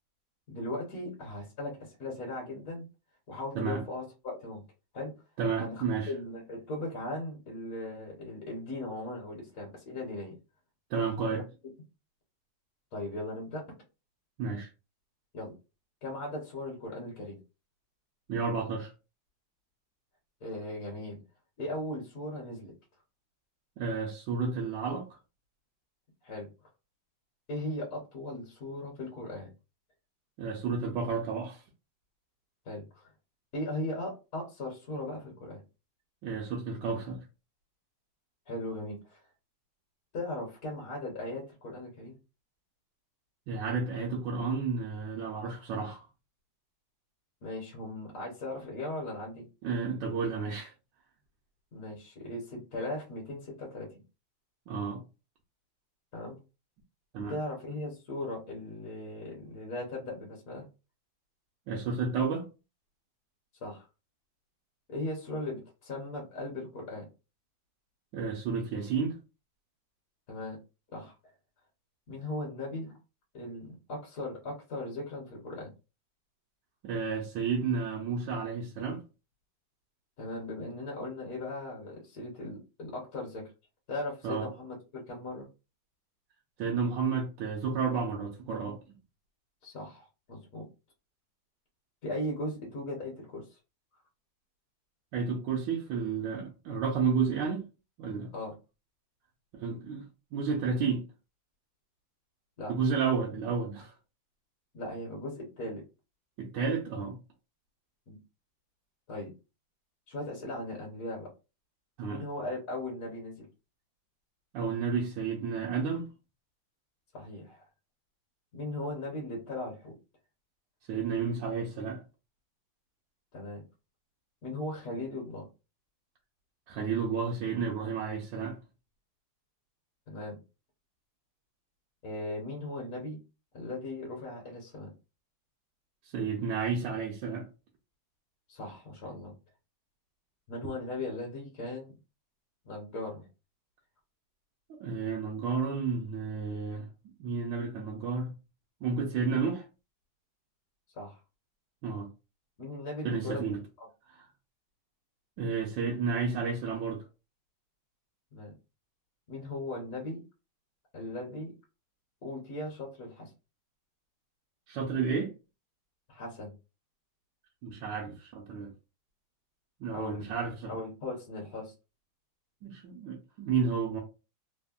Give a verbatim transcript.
دلوقتي هسألك أسئلة سريعة جدا، وحاول تجاوب في تمام. أقصر وقت ممكن. حلو. تمام هنختار ماشي. ال- التوبيك عن ال- ال- الدين عموما أو الإسلام، أسئلة دينية. تمام كويس. طيب يلا نبدأ. ماشي. يلا. كم عدد سور القرآن الكريم؟ مية وأربعتاشر. آه جميل. إيه أول سورة نزلت؟ آه سورة العلق. حلو. إيه هي أطول سورة في القرآن؟ آه سورة البقرة طبعا. حلو. إيه هي أ- أقصر سورة بقى في القرآن؟ آه سورة الكوثر. حلو جميل. تعرف كم عدد آيات القرآن الكريم؟ آه عدد آيات القرآن، آه لا معرفش بصراحة. ماشي، هم عايز تعرف الإجابة ولا نعدي؟ آه طب قولها ماشي. ماشي، ستة آلاف ومئتين وستة وثلاثين. اه. تمام. تمام. تعرف إيه هي السورة اللي, اللي لا تبدأ ببسملة؟ آه سورة التوبة. صح. إيه هي السورة اللي بتتسمى بقلب القرآن؟ آه سورة ياسين. تمام صح. مين هو النبي الأكثر أكثر ذكرا في القرآن؟ آه سيدنا موسى عليه السلام. تمام. بما إننا قلنا إيه بقى سيرة ال- الأكثر ذكر، تعرف سيدنا اه. محمد ذكر كم مرة؟ سيدنا محمد آه، ذكر أربع مرات في القرآن. صح مظبوط. في أي جزء توجد آية الكرسي؟ آية الكرسي في ال- الرقم الجزء يعني، ولا آه. الجزء التلاتين؟ لا. الجزء الأول الأول. لا، هي الجزء الثالث. التالت اه. طيب، شوية أسئلة عن الأنبياء بقى. مين تمام. هو أول نبي نزل؟ أول نبي سيدنا آدم. صحيح. مين هو النبي اللي ابتلع الحوت؟ سيدنا يونس عليه السلام. تمام. مين هو خليل الله؟ خليل الله سيدنا إبراهيم عليه السلام. تمام. آه مين هو النبي الذي رفع إلى السماء؟ سيدنا عيسى عليه السلام. صح ما شاء الله. من هو النبي الذي كان نجارا؟ آه نجارا. آه مين النبي اللي كان نجار؟ ممكن سيدنا نوح. صح. اه. مين النبي كان اللي اتولد السفينة. بالحرام؟ آه سيدنا عيسى عليه السلام برضه. تمام. مين هو النبي الذي أوتي شطر الحسن؟ شاطر الإيه؟ حسن. مش عارف شاطر الإيه. لا هو أو مش ال... عارف أو صح. الحسن الحسن. مش... مين هو؟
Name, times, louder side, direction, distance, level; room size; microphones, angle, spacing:
voice 1, 0.5-2.9 3.3-4.6 4.9-5.1 5.6-10.4 11.3-11.4 12.9-13.7 15.3-15.5 16.0-17.4 20.4-21.2 21.6-22.7 26.2-26.5 27.5-29.5 32.6-33.1 33.5-35.6 38.5-39.3 40.1-42.2 47.4-49.5 51.7-53.9 56.1-56.4 57.3-60.7 63.6-63.9 64.9-67.1 70.3-70.6 70.9-71.1 72.1-72.9 73.3-75.7 80.2-83.5 83.9-85.5 89.6-90.7 92.0-93.6 98.3-98.5 102.6-102.7 104.7-105.8 108.1-108.2 109.1-109.3 110.1-111.3 112.1-113.5 117.1-117.7 118.5-120.0 123.3-123.6 124.4-125.5 130.1-130.4 132.0-133.2 133.5-134.9 138.5-139.3 140.5-142.0 142.6-143.3 150.9-151.2 152.6-153.9 158.3-158.5 159.3-160.2 160.9-161.5 162.2-163.3 166.1-166.5 169.9-170.2 170.7-171.7, left 1 dB, 55° left, 1.1 m, -38 dB
voice 2, 5.4-6.1 10.9-11.4 14.4-14.7 18.3-18.9 23.8-25.1 30.4-31.6 36.2-37.2 43.5-46.1 49.6-50.7 54.7-55.0 57.1-57.3 61.7-62.5 68.1-69.2 76.8-79.0 84.2-84.5 86.6-88.8 95.1-97.7 98.0-98.3 99.5-100.1 100.3-101.0 102.7-103.9 106.4-107.2 112.0-112.2 114.5-116.1 120.9-122.0 126.7-128.6 136.0-137.5 144.7-146.9 147.2-148.3 148.8-149.6 151.8-152.1 153.0-153.6 154.1-154.2 155.4-157.0 164.7-165.3 167.6-168.7 169.8-170.7 172.6-174.0, right 5 dB, 75° right, 1.2 m, -31 dB
3.4 x 2.1 x 2.3 m
omnidirectional pair, 2.2 m